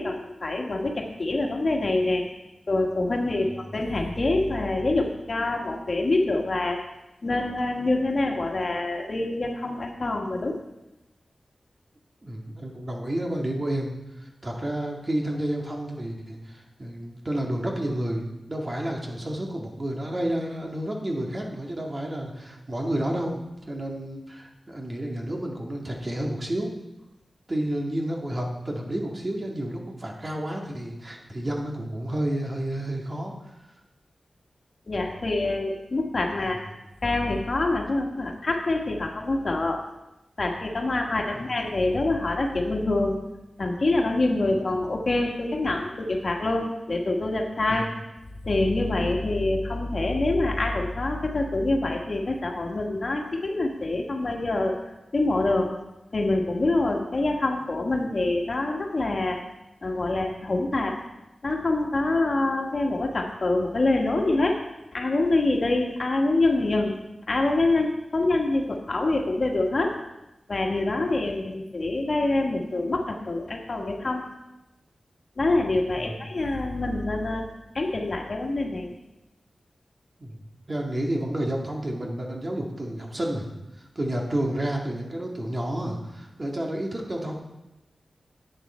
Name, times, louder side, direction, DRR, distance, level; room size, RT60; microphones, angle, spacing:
voice 1, 0.0-2.3 2.7-6.8 7.2-10.6 34.9-36.7 37.0-39.9 40.4-43.2 43.6-47.9 48.4-54.8 55.1-55.8 56.1-59.4 59.8-61.0 61.4-64.6 64.9-66.9 67.3-70.0 70.5-74.2 75.4-77.5 77.7-78.9, left 2 dB, 50° left, 2 dB, 1.6 m, -25 dB
voice 2, 12.2-13.9 14.4-23.4 23.7-26.7 27.5-33.3 36.4-36.5 41.3-41.5 47.7-47.8 70.9-71.0 75.9-76.2 80.2-80.4 80.7-83.5 84.0-87.3, right 1 dB, 35° right, 0 dB, 2.0 m, -30 dB
10.5 x 8.4 x 4.4 m, 0.94 s
wide cardioid pair, 65°, 0 cm